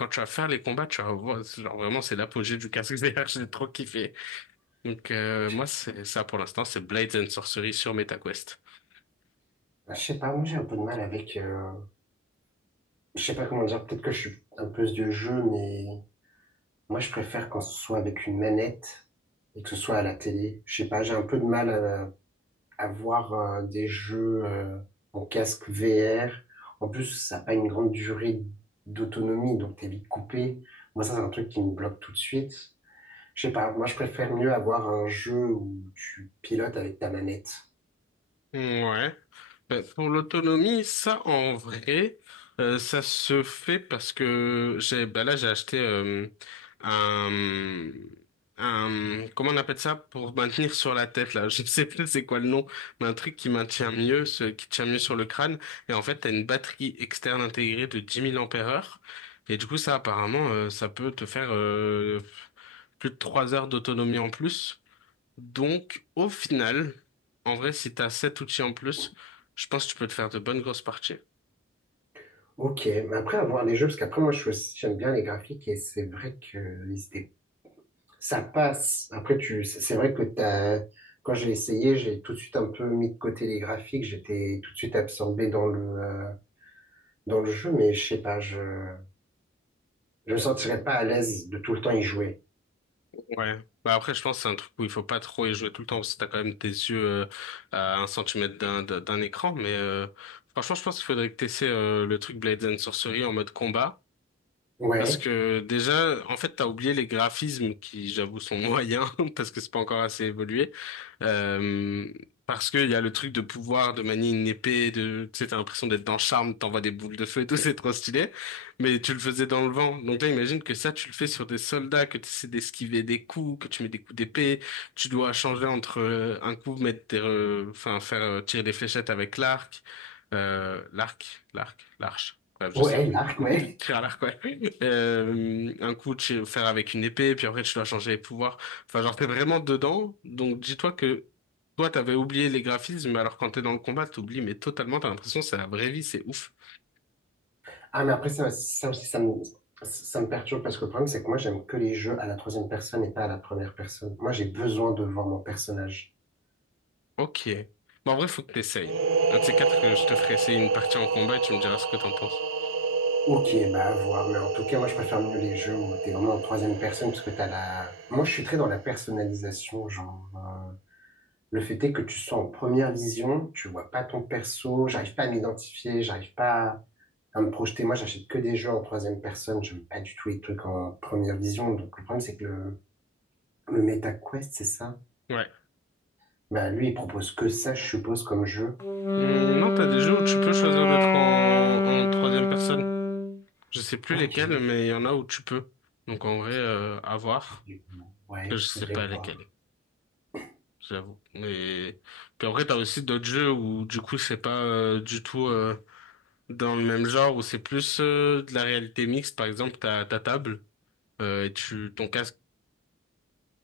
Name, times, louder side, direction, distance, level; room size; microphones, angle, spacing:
voice 1, 0.0-4.5 4.8-8.8 38.5-48.2 48.6-64.7 65.4-66.9 67.5-71.2 93.1-103.9 105.0-112.1 112.5-131.7 132.0-132.3 132.6-132.9 133.6-141.2 141.8-146.8 157.2-157.7 158.1-159.0 159.3-162.4 185.3-185.5 189.2-192.9 193.7-195.6 196.1-197.6 198.5-199.4 200.8-206.1 206.5-210.6 211.2-212.3, left 7 dB, 85° left, 0.4 m, -28 dB
voice 2, 9.9-11.8 13.1-16.0 16.9-19.0 19.5-22.1 22.8-24.8 25.1-28.5 28.9-32.7 32.9-37.6 69.0-69.1 72.1-72.3 72.6-77.3 78.2-86.3 86.6-86.7 87.3-89.0 90.3-92.3 104.8-105.2 132.7-133.7 147.6-149.5 149.8-156.0 163.3-170.7 171.5-176.8 177.3-182.7 183.7-185.0 186.5-188.7 194.1-194.6 197.7-199.3 200.3-200.5, right 1 dB, 10° right, 1.5 m, -29 dB
sound 1, 158.8-168.3, right 4 dB, 85° right, 0.5 m, -27 dB
Wind instrument woodwind instrument, 188.8-193.4, left 3 dB, 15° left, 0.3 m, -24 dB
4.9 x 2.0 x 4.4 m
head